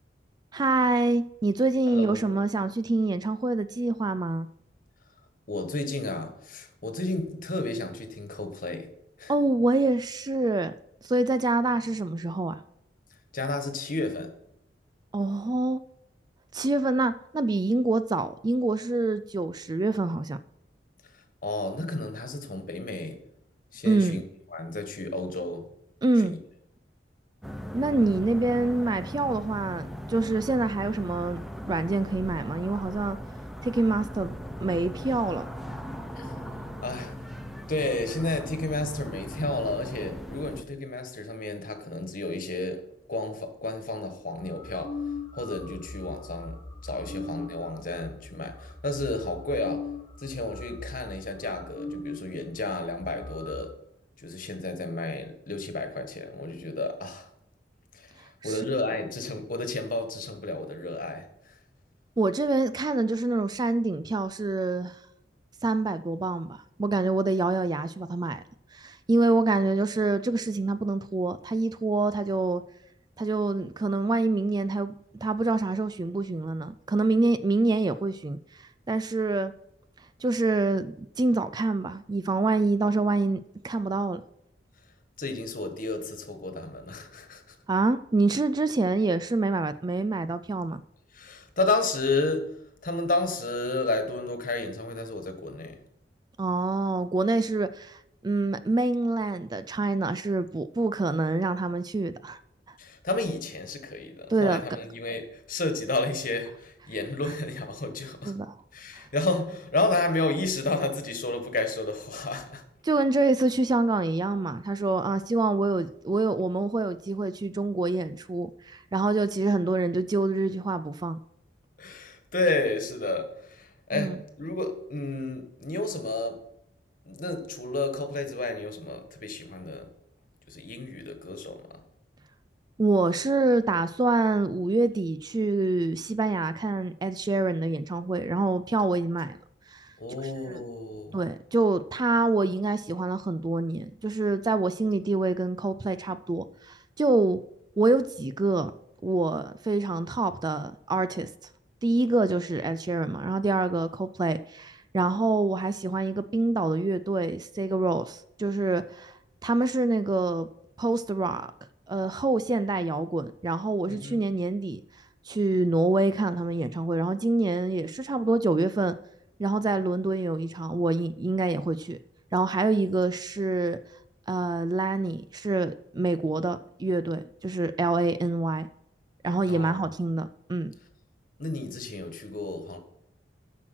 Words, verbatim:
嗨，你最近有什 Hello，么想去听演唱会的计划吗？我最近啊，我最近特别想去听 Coldplay。哦，我也是。所以在加拿大是什么时候啊？加拿大是七月份。哦，七月份那那比英国早，英国是九十月份好像。哦，那可能他是从北美先巡嗯完，再去欧洲巡嗯，演。那你那边买票的话，就是现在还有什么软件可以买吗？因为好像 Ticketmaster 没票了。哎，对，现在 Ticketmaster 没票了，而且如果你去 Ticketmaster 上面，它可能只有一些官方官方的黄牛票，或者你就去网上找一些黄牛网站去买，但是好贵啊！之前我去看了一下价格，就比如说原价两百多的，就是现在在卖六七百块钱，我就觉得啊，我的热爱支撑，我的钱包支撑不了我的热爱。我这边看的就是那种山顶票是三百多镑吧，我感觉我得咬咬牙去把它买了，因为我感觉就是这个事情它不能拖，它一拖它就它就可能万一明年它又它不知道啥时候巡不巡了呢，可能明年明年也会巡，但是就是尽早看吧，以防万一到时候万一看不到了。这已经是我第二次错过他们了。啊，你是之前也是没买没买到票吗？他当时，他们当时来多伦多开演唱会，但是我在国内。哦，国内是，嗯，mainland China 是不不可能让他们去的。他们以前是可以的，对的，后来他们因为涉及到了一些言论，然后就，是的，然后然后他还没有意识到他自己说了不该说的话。就跟这一次去香港一样嘛。他说啊，希望我有我有我们会有机会去中国演出，然后就其实很多人就揪着这句话不放。对，是的。哎，嗯。如果嗯，你有什么？那除了 Coldplay 之外，你有什么特别喜欢的，就是英语的歌手吗？我是打算五月底去西班牙看 Ed Sheeran 的演唱会，然后票我已经买了。就是哦，对，就他我应该喜欢了很多年，就是在我心里地位跟 Coldplay 差不多。就我有几个我非常 top 的 artist，第一个就是 Ed Sheeran 嘛，然后第二个 Coldplay，然后我还喜欢一个冰岛的乐队 Sigur Rós，就是他们是那个 post rock，呃后现代摇滚。然后我是去年年底去挪威看他们演唱会，然后今年也是差不多九月份。然后在伦敦也有一场，我应应该也会去。然后还有一个是呃 Lany，是美国的乐队，就是 L A N Y，然后也蛮好哦，听的。嗯，那你之前有去过黄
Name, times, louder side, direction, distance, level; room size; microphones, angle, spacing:
voice 1, 0.5-4.5 9.3-10.7 11.0-12.6 15.1-15.8 16.5-20.4 23.8-24.2 26.0-26.3 27.7-33.2 33.6-35.4 58.4-58.6 62.2-65.0 65.6-68.4 68.7-72.6 73.2-74.9 75.2-78.4 78.9-79.5 80.2-83.4 83.6-84.2 87.7-90.8 96.4-102.4 104.3-104.6 108.3-108.6 108.9-109.0 112.8-121.2 123.9-124.2 132.8-139.4 139.7-139.9 140.5-140.6 141.1-147.4 147.8-148.7 149.0-151.3 151.8-159.2 159.4-160.5 160.8-161.5 161.9-164.8 165.3-168.9 169.4-172.0 172.3-173.8 174.3-178.7 179.2-180.7, right 2 dB, 25° right, 0.3 m, -26 dB
voice 2, 1.9-2.4 5.5-8.9 9.2-9.3 13.3-14.3 21.4-23.2 23.7-24.2 24.5-25.7 26.2-26.4 36.1-36.4 36.8-37.2 37.7-42.8 43.1-45.0 45.3-49.9 50.2-53.7 54.2-57.3 57.9-61.5 85.2-87.5 91.1-92.6 92.8-95.8 102.8-108.3 108.7-112.6 121.8-126.4 127.0-129.9 130.5-131.8 140.0-141.2 163.9-164.2 179.5-179.8 181.4-182.8, left 2 dB, 50° left, 1.5 m, -31 dB
sound 1, 27.4-40.6, equal, ahead, 0.7 m, -39 dB
sound 2, 44.4-52.2 52.6-52.7 52.9-53.6, left 3 dB, 15° left, 2.1 m, -39 dB
10.0 x 6.3 x 5.9 m
head